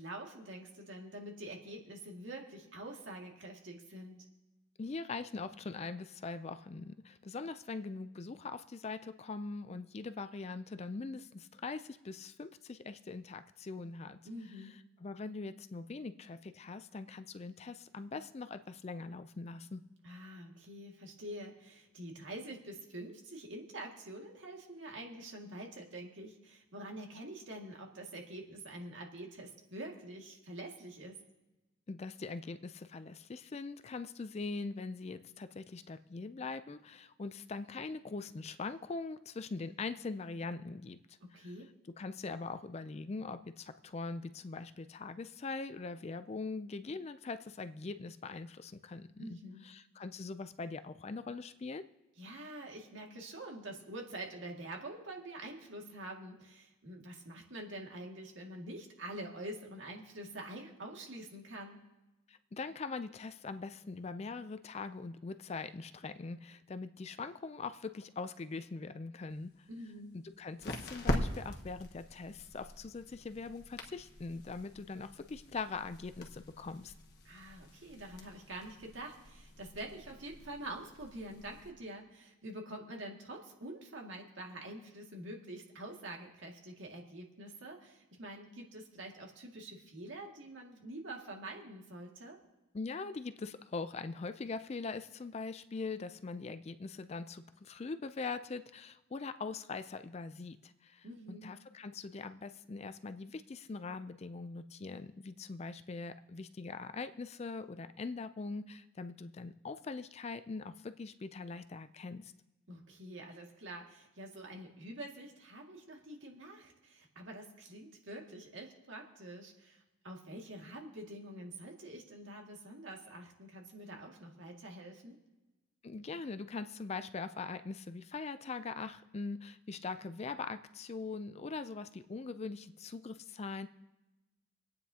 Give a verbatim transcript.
Laufen, denkst du denn, damit die Ergebnisse wirklich aussagekräftig sind? Hier reichen oft schon ein bis zwei Wochen, besonders wenn genug Besucher auf die Seite kommen und jede Variante dann mindestens dreißig bis fünfzig echte Interaktionen hat. Mhm. Aber wenn du jetzt nur wenig Traffic hast, dann kannst du den Test am besten noch etwas länger laufen lassen. Ah, okay, verstehe. Die dreißig bis fünfzig Interaktionen helfen mir eigentlich schon weiter, denke ich. Woran erkenne ich denn, ob das Ergebnis einen A B-Test wirklich verlässlich ist? Dass die Ergebnisse verlässlich sind, kannst du sehen, wenn sie jetzt tatsächlich stabil bleiben und es dann keine großen Schwankungen zwischen den einzelnen Varianten gibt. Okay. Du kannst dir aber auch überlegen, ob jetzt Faktoren wie zum Beispiel Tageszeit oder Werbung gegebenenfalls das Ergebnis beeinflussen könnten. Mhm. Könnte sowas bei dir auch eine Rolle spielen? Ja, ich merke schon, dass Uhrzeit oder Werbung bei mir Einfluss haben. Hm, Was macht man denn eigentlich, wenn man nicht alle äußeren Einflüsse ein ausschließen kann? Dann kann man die Tests am besten über mehrere Tage und Uhrzeiten strecken, damit die Schwankungen auch wirklich ausgeglichen werden können. Mhm. Und du könntest zum Beispiel auch während der Tests auf zusätzliche Werbung verzichten, damit du dann auch wirklich klare Ergebnisse bekommst. Ah, okay, daran habe ich gar nicht gedacht. Das werde ich auf jeden Fall mal ausprobieren. Danke dir. Wie bekommt man denn trotz unvermeidbarer Einflüsse möglichst aussagekräftige Ergebnisse? Ich meine, gibt es vielleicht auch typische Fehler, die man lieber vermeiden sollte? Ja, die gibt es auch. Ein häufiger Fehler ist zum Beispiel, dass man die Ergebnisse dann zu pr- früh bewertet oder Ausreißer übersieht. Und Mhm. dafür kannst du dir am besten erstmal die wichtigsten Rahmenbedingungen notieren, wie zum Beispiel wichtige Ereignisse oder Änderungen, damit du dann Auffälligkeiten auch wirklich später leichter erkennst. Okay, alles klar. Ja, so eine Übersicht habe ich noch nie gemacht, aber das klingt wirklich echt praktisch. Auf welche Rahmenbedingungen sollte ich denn da besonders achten? Kannst du mir da auch noch weiterhelfen? Gerne, du kannst zum Beispiel auf Ereignisse wie Feiertage achten, wie starke Werbeaktionen oder sowas wie ungewöhnliche Zugriffszahlen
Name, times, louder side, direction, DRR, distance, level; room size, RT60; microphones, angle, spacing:
voice 1, 0.0-4.2 14.2-14.8 20.0-31.2 41.2-41.7 49.2-49.7 52.2-61.8 69.7-70.1 77.2-92.4 101.0-101.6 112.7-125.2, right 1 dB, 75° right, 0 dB, 2.1 m, -46 dB
voice 2, 4.8-14.2 15.0-19.8 31.9-41.0 41.4-41.5 42.0-49.4 49.6-51.9 62.3-69.5 70.1-76.9 92.7-112.3 125.8-133.7, left 4 dB, 35° left, 12 dB, 0.4 m, -42 dB
sound 1, 69.3-81.7, left 1 dB, 55° left, 1.4 m, -43 dB
27.5 x 9.2 x 2.8 m, 1.0 s
head